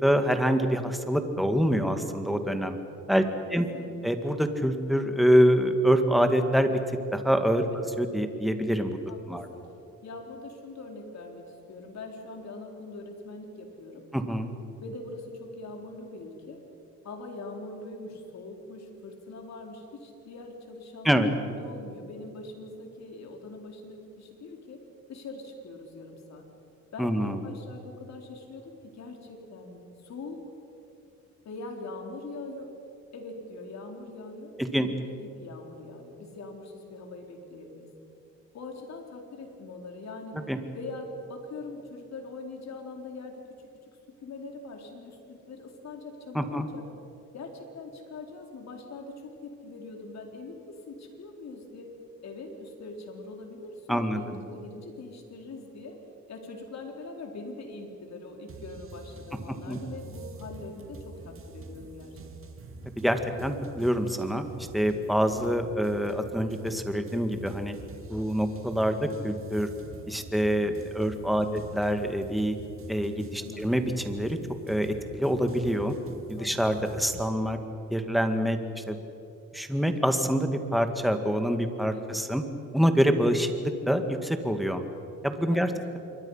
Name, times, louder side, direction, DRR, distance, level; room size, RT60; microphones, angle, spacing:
voice 1, 0.0-2.8 3.1-3.2 3.5-3.7 4.0-6.8 7.1-7.6 8.0-9.0 9.3-9.5 14.1-14.5 21.0-21.3 27.0-27.4 34.6-34.9 40.5-40.6 46.3-46.7 53.9-54.4 59.6-59.8 63.0-64.5 64.7-67.8 68.1-69.7 70.1-71.5 71.7-72.6 72.9-74.4 74.7-75.9 76.3-77.6 77.9-79.0 79.5-82.4 82.7-84.8 85.2-85.7, equal, ahead, 6 dB, 2.1 m, -25 dB
voice 2, 9.1-9.7 10.0-14.0 14.8-16.6 17.0-24.8 25.1-26.4 26.9-30.4 31.4-32.7 33.1-37.9 38.5-40.4 40.7-43.6 44.1-46.9 47.3-51.9 52.2-56.0 56.3-62.5 71.2-71.7 73.4-73.7 76.4-76.5 76.9-77.0 81.9-82.2 85.5-85.8, left 3 dB, 60° left, 2 dB, 4.3 m, -42 dB
sound 1, 58.5-77.2, right 3 dB, 45° right, 2.5 m, -45 dB
27.0 x 23.5 x 5.8 m, 2.7 s
cardioid pair, 90°, 30 cm